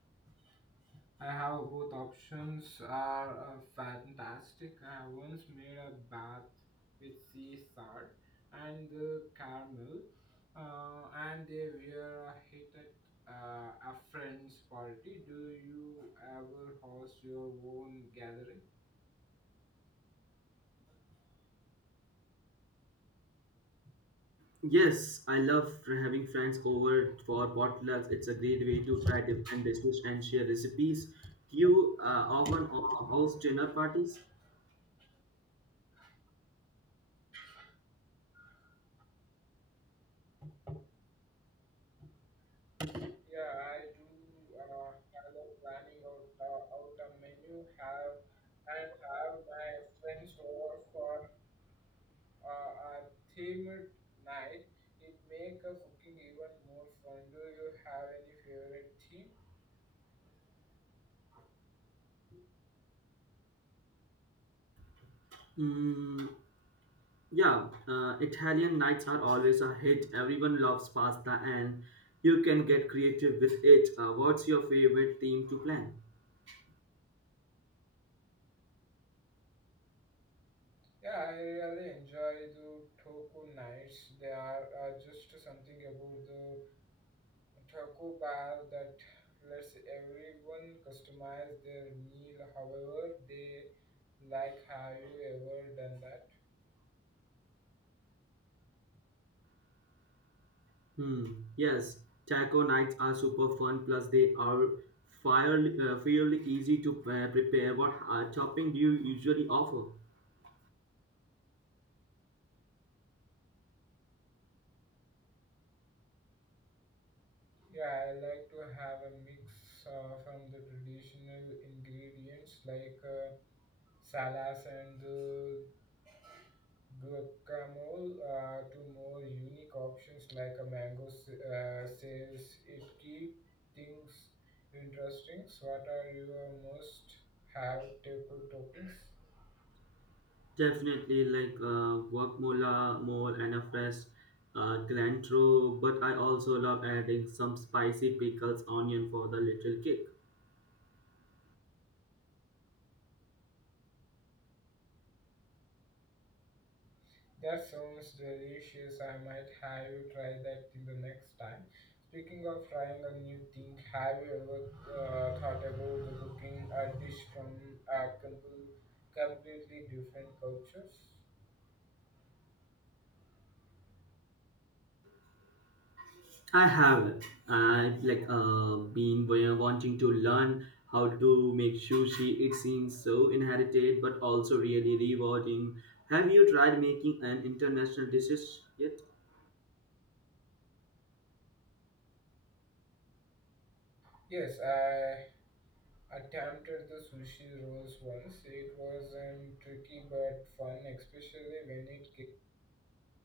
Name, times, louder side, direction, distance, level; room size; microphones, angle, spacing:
voice 1, 1.2-6.4 7.0-8.1 8.5-10.0 10.5-12.9 13.3-18.6 28.7-29.6 32.4-32.9 34.1-34.2 36.0-36.1 37.3-37.7 38.3-38.7 40.4-40.8 42.0-42.1 42.8-48.2 48.7-51.2 52.4-53.1 53.4-53.8 54.1-54.6 55.0-59.3 61.3-61.4 62.3-62.4 81.0-86.6 87.7-93.7 94.2-96.2 117.6-123.3 124.0-125.7 126.1-126.5 126.9-133.3 133.8-134.3 134.7-137.2 137.5-139.1 139.4-139.5 157.1-168.7 169.1-171.1 194.3-195.3 196.1-202.2, right 1 dB, 25° right, 4.8 m, -44 dB
voice 2, 24.6-31.1 31.5-34.1 65.6-66.3 67.3-71.8 72.2-75.9 101.0-102.0 102.3-104.8 105.2-110.0 140.6-144.0 144.5-150.0 176.5-185.7 186.1-188.9, equal, 85° right, 3.6 m, -29 dB
19.5 x 6.6 x 3.7 m
head